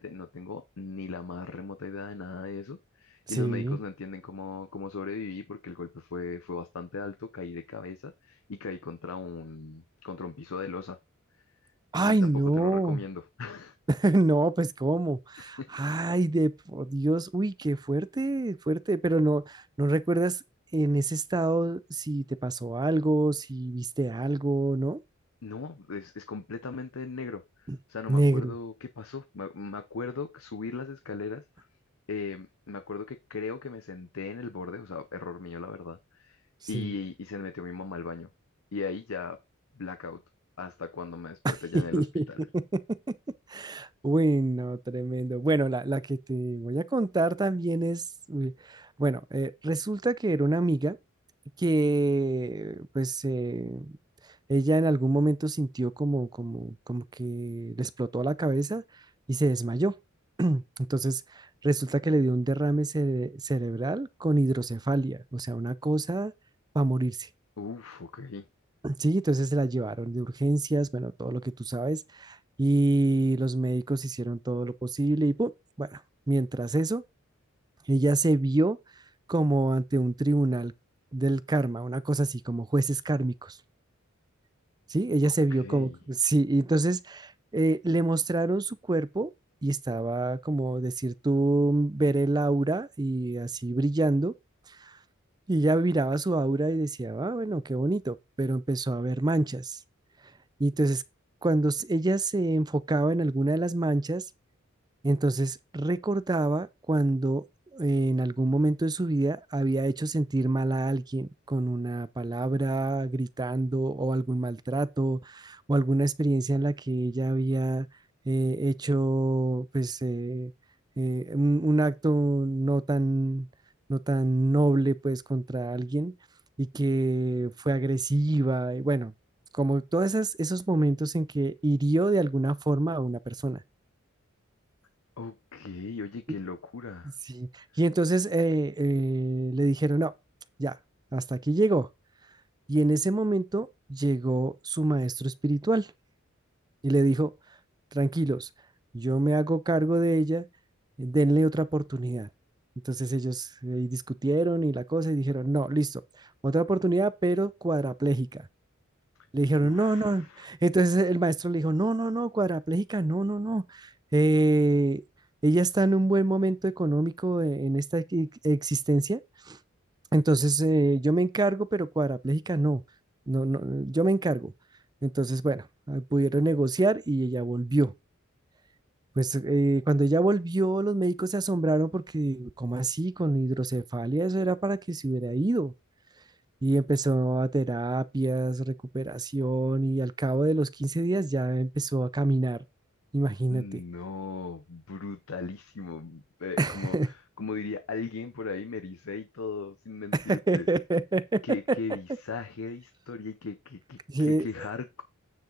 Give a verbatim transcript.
no tengo ni la más remota idea de nada de eso. Y los médicos Sí, no entienden cómo, cómo sobreviví porque el golpe fue, fue bastante alto, caí de cabeza y caí contra un, contra un piso de losa. Y ay, tampoco te lo no. recomiendo. No, pues cómo. Ay, de por Dios, uy, qué fuerte, fuerte, pero no, no recuerdas en ese estado si te pasó algo, si viste algo, ¿no? No, es, es completamente negro. O sea, no me Negro. acuerdo qué pasó. Me, me acuerdo que subir las escaleras. Eh, me acuerdo que creo que me senté en el borde, o sea, error mío, la verdad. Sí. Y, y se me metió mi mamá al baño. Y ahí ya blackout. Hasta cuando me desperté ya en el hospital. Uy, no, tremendo. Bueno, la, la que te voy a contar también es, uy, bueno, eh, resulta que era una amiga que, pues, eh, ella en algún momento sintió como, como, como que le explotó la cabeza y se desmayó. Entonces, resulta que le dio un derrame cere- cerebral con hidrocefalia, o sea, una cosa para morirse. Uf, ok. Sí, entonces se la llevaron de urgencias, bueno, todo lo que tú sabes, y los médicos hicieron todo lo posible y ¡pum! Bueno, mientras eso, ella se vio como ante un tribunal del karma, una cosa así, como jueces kármicos, ¿sí? Ella se Ok. vio como, sí, y entonces eh, le mostraron su cuerpo y estaba como decir tú, ver el aura y así brillando. Y ella miraba su aura y decía, ah, bueno, qué bonito, pero empezó a ver manchas. Y entonces, cuando s- ella se enfocaba en alguna de las manchas, entonces recordaba cuando eh, en algún momento de su vida había hecho sentir mal a alguien con una palabra, gritando o algún maltrato o alguna experiencia en la que ella había eh, hecho pues eh, eh, un, un acto no tan, no tan noble pues contra alguien y que fue agresiva y bueno, como todos esos, esos momentos en que hirió de alguna forma a una persona. Ok, oye, qué locura. Sí, y entonces eh, eh, le dijeron, no, ya, hasta aquí llegó. Y en ese momento llegó su maestro espiritual y le dijo, tranquilos, yo me hago cargo de ella, denle otra oportunidad. Entonces ellos eh, discutieron y la cosa y dijeron, no, listo, otra oportunidad, pero cuadraplégica. Le dijeron, no, Uf. no. Entonces el maestro le dijo, no, no, no, cuadraplégica, no, no, no. Eh, ella está en un buen momento económico eh, en esta ex- existencia. Entonces eh, yo me encargo, pero cuadraplégica no. No, no, yo me encargo. Entonces, bueno, ah, pudieron negociar y ella volvió. Pues eh, cuando ella volvió, los médicos se asombraron porque, ¿cómo así? Con hidrocefalia, eso era para que se hubiera ido. Y empezó a terapias, recuperación y al cabo de los quince días ya empezó a caminar. Imagínate. No, brutalísimo. Eh, como, como diría alguien por ahí, me ericé y todo, sin mentirte. Qué, qué visaje de historia y qué, qué, qué, qué, Sí, qué hardcore.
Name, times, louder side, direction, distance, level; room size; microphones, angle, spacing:
voice 1, 0.0-11.0 12.0-13.7 15.4-15.7 25.4-31.4 32.1-36.4 36.7-38.3 38.7-39.4 39.7-40.2 40.6-42.5 67.6-68.5 85.2-86.0 135.2-137.1 159.6-160.5 193.5-197.0 197.4-200.7 201.4-205.0, left 4 dB, 85° left, 0.7 m, -38 dB
voice 2, 3.3-3.8 11.9-13.0 13.9-20.4 20.7-25.0 28.1-28.5 36.7-36.9 41.4-42.2 42.5-43.2 43.5-48.0 48.3-51.0 51.6-53.9 54.5-58.8 59.3-59.9 60.4-60.6 60.9-66.3 66.7-67.3 68.8-75.5 75.8-76.0 76.3-77.0 77.9-78.8 79.3-80.7 81.1-83.6 84.9-89.3 89.6-94.3 95.5-99.8 100.6-101.0 101.4-104.2 105.0-107.4 107.7-117.9 118.3-120.5 121.0-123.5 123.9-126.1 126.6-129.1 129.5-133.6 137.3-140.1 140.6-140.7 141.1-141.9 142.7-145.9 146.8-147.3 147.9-148.5 148.9-150.5 151.0-152.3 152.8-156.0 156.4-158.4 159.3-165.0 165.4-169.2 169.5-169.6 170.1-172.8 173.3-174.5 175.0-177.9 179.2-185.7 186.6-192.6 193.1-193.6 196.6-197.1 200.1-201.4 204.1-204.5, right 2 dB, 20° right, 0.5 m, -26 dB
9.3 x 5.2 x 3.9 m
head